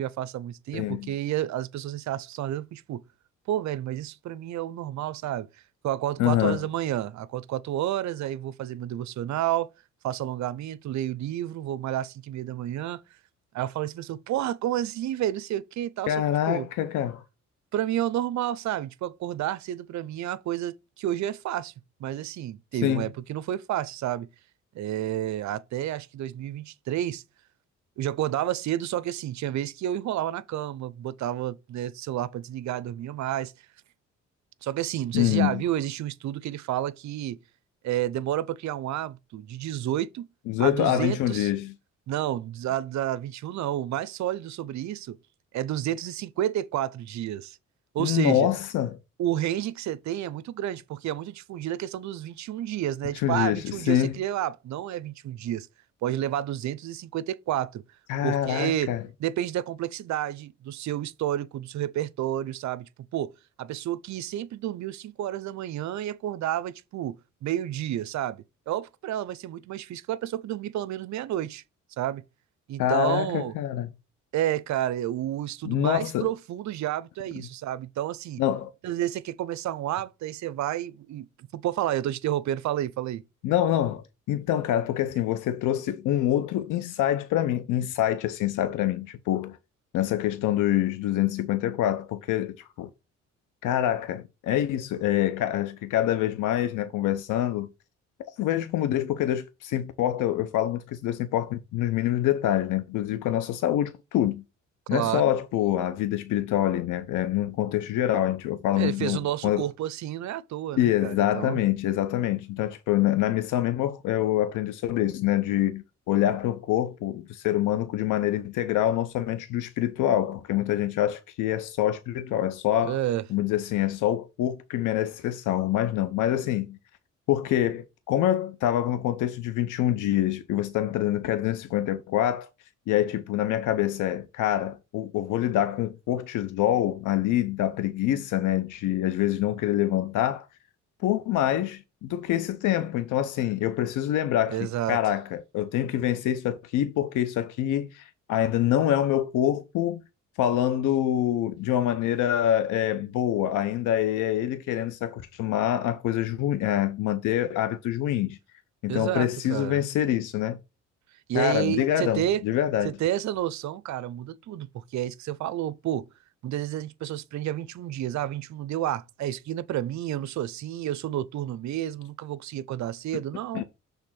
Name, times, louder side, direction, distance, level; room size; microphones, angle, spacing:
voice 1, 0.0-3.0 3.5-5.5 5.8-9.7 10.0-13.0 13.5-16.7 17.7-21.7 22.0-24.3 24.7-27.2 28.0-33.5 34.6-37.4 37.8-40.3 40.6-41.5 42.1-45.2 45.5-47.6 47.9-48.5 49.2-55.7 56.0-57.8 58.2-58.9 59.2-63.3 63.6-67.2 67.4-71.6 72.0-72.2 72.7-73.5 74.3-78.4 78.8-83.2 104.9-105.3 108.7-111.6 122.8-123.2 144.5-145.0 158.9-159.8 161.3-162.4 162.8-166.1 166.4-173.6, right 12 dB, 65° right, 0.6 m, -30 dB
voice 2, 0.7-1.1 6.2-6.6 16.1-17.2 22.8-23.1 35.1-35.6 40.5-41.7 48.0-49.0 53.1-54.1 58.1-59.0 72.8-73.9 75.6-76.3 78.4-78.7 83.4-89.6 89.9-92.9 93.6-97.7 98.4-104.4 104.9-109.7 110.8-123.0 123.3-126.8 127.3-132.5 132.9-140.5 141.0-150.0 150.4-158.4 158.8-160.6 161.3-162.9 173.5-173.6, left 12 dB, 85° left, 0.7 m, -26 dB
6.5 x 3.4 x 5.8 m
cardioid pair, 90°, 30 cm